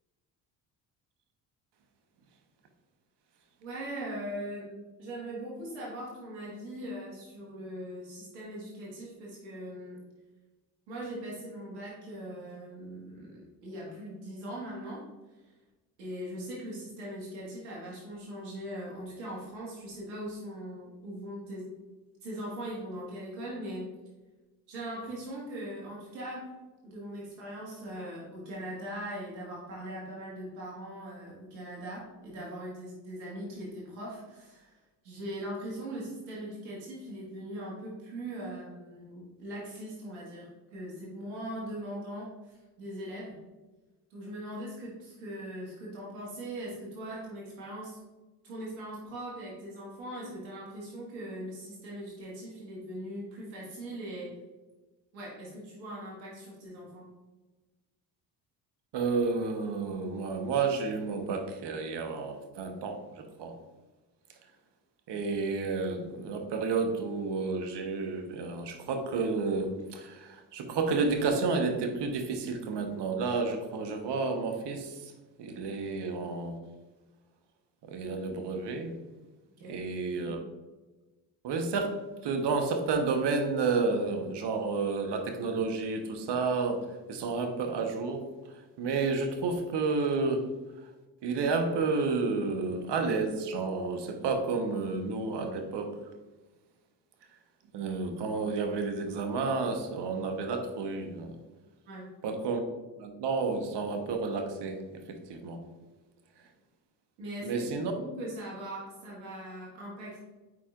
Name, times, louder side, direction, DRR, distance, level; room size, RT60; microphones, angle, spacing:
voice 1, 3.6-10.0 10.9-15.0 16.0-21.7 22.2-23.9 24.7-26.5 26.8-43.4 44.1-48.0 48.4-54.3 55.1-57.1 79.6-79.8 101.9-102.1 107.2-110.3, right 1 dB, 85° right, -5 dB, 1.8 m, -40 dB
voice 2, 58.9-63.6 65.1-75.1 75.4-76.6 77.8-78.9 79.7-80.4 81.4-90.5 90.8-90.9 91.2-95.9 97.7-101.4 102.2-102.6 103.0-105.6 107.4-107.9, right 4 dB, 55° right, 5 dB, 1.2 m, -31 dB
8.2 x 4.6 x 2.5 m, 1.2 s
hypercardioid pair, 55°, 48 cm